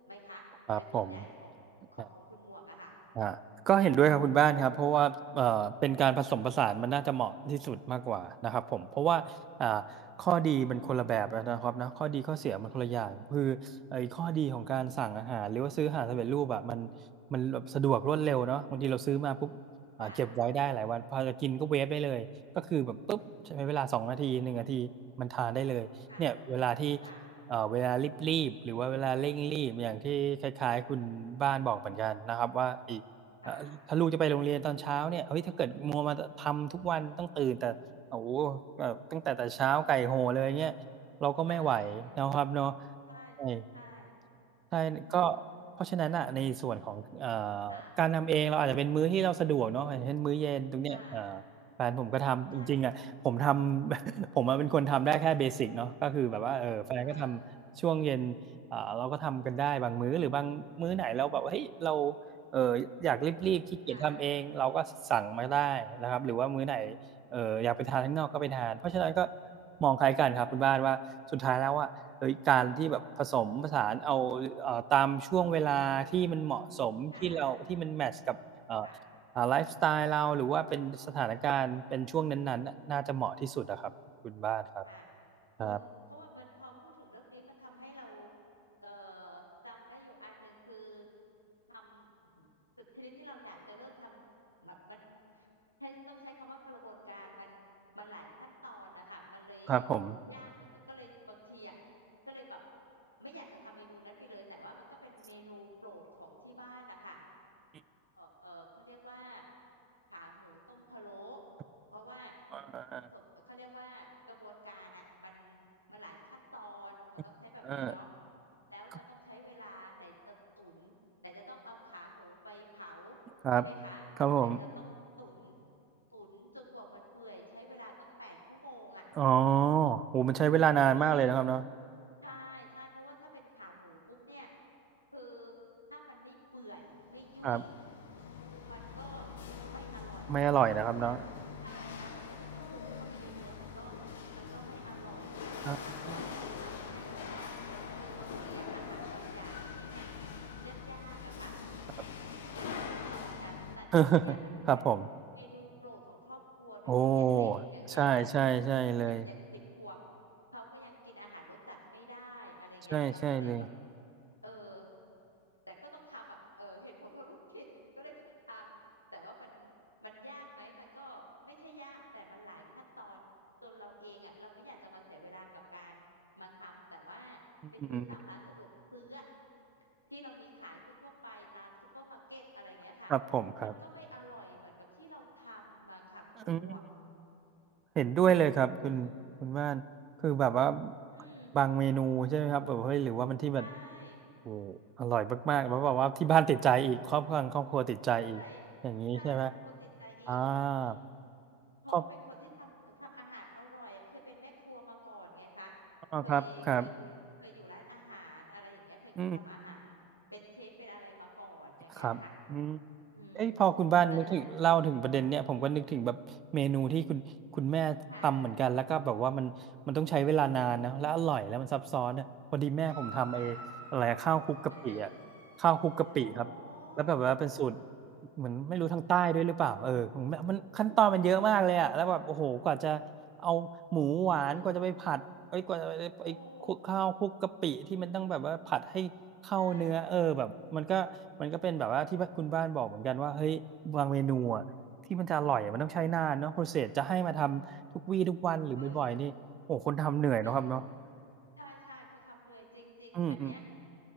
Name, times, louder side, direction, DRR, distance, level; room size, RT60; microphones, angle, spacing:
voice 1, 0.1-0.4 0.8-1.6 1.9-2.9 20.0-20.3 26.1-26.3 27.0-27.2 33.4-33.7 41.5-41.9 43.1-43.4 43.7-44.1 45.0-45.3 47.7-48.0 50.9-51.3 52.5-52.8 56.9-57.3 63.9-64.1 77.1-77.4 78.8-79.0 84.8-85.0 85.6-88.3 88.8-91.1 91.7-92.0 92.3-92.5 92.8-94.2 94.6-95.0 95.3-95.5 95.8-97.6 97.9-99.9 100.3-100.5 100.9-101.8 102.3-102.6 103.2-107.2 108.1-109.4 110.1-111.4 111.9-112.3 113.1-115.6 115.9-117.0 117.2-118.1 118.7-120.9 121.2-123.2 123.5-124.9 125.2-125.5 126.1-129.1 130.9-131.4 132.2-134.5 135.1-135.6 135.9-137.7 138.6-139.3 139.7-141.3 141.6-143.9 144.3-147.5 148.0-150.2 150.6-151.5 152.5-154.5 154.8-154.9 155.4-158.8 159.0-160.0 160.5-163.6 164.4-164.9 165.7-168.8 169.1-169.7 170.0-173.2 173.6-176.0 176.4-177.4 177.7-179.2 180.1-183.1 183.6-186.8 188.9-189.1 191.1-191.5 193.5-194.2 198.2-198.6 199.1-199.4 199.6-201.0 201.8-205.7 206.2-207.1 207.4-209.9 210.3-212.3 213.1-213.7 214.1-214.4 218.1-218.3 223.3-223.5 224.7-225.1 226.2-227.2 227.5-227.6 228.8-229.5 234.3-234.7 236.2-236.8 239.5-239.9 248.7-249.2 250.4-250.5 251.6-253.6, equal, 90° left, 1 dB, 1.3 m, -50 dB
voice 2, 0.7-1.2 3.2-3.4 3.7-16.9 17.3-19.6 20.0-22.3 22.6-24.9 25.2-25.9 26.2-27.0 27.5-33.0 33.5-37.8 38.1-40.7 41.2-42.7 43.4-43.6 44.7-45.4 45.8-51.4 51.8-57.4 57.8-58.4 58.7-62.1 62.5-67.0 67.3-69.3 69.8-71.0 71.3-71.9 72.2-78.4 78.7-78.9 79.4-83.9 84.2-84.8 85.6-85.8 99.7-100.2 112.5-113.1 117.6-117.9 123.4-123.7 124.2-124.6 129.2-131.6 137.4-137.6 140.3-141.2 145.6-145.8 146.1-146.2 153.9-154.4 154.7-155.1 156.9-157.6 158.0-159.3 162.9-163.7 177.9-178.1 183.1-183.7 186.5-186.7 188.0-189.1 189.4-189.8 190.2-190.9 191.5-193.7 194.5-198.4 198.8-199.5 200.3-201.0 201.9-202.0 206.1-206.9 209.2-209.4 212.0-212.2 212.5-212.8 213.3-217.2 217.5-222.3 222.5-223.6 223.9-225.1 225.6-226.5 227.0-227.8 228.4-233.0 233.4-235.2 235.5-236.4 236.8-239.1 239.4-244.6 245.1-247.8 248.1-249.3 249.7-250.8 253.1-253.5, right 10 dB, 30° right, 16 dB, 0.3 m, -30 dB
Chatter / Hiss / Rattle, 136.9-153.8, left 6 dB, 60° left, 0.8 m, -43 dB
sound 1, 222.9-226.1, right 3 dB, 65° right, 2.1 m, -48 dB
15.5 x 6.2 x 7.7 m, 2.8 s
figure-of-eight pair, 90°, 0 cm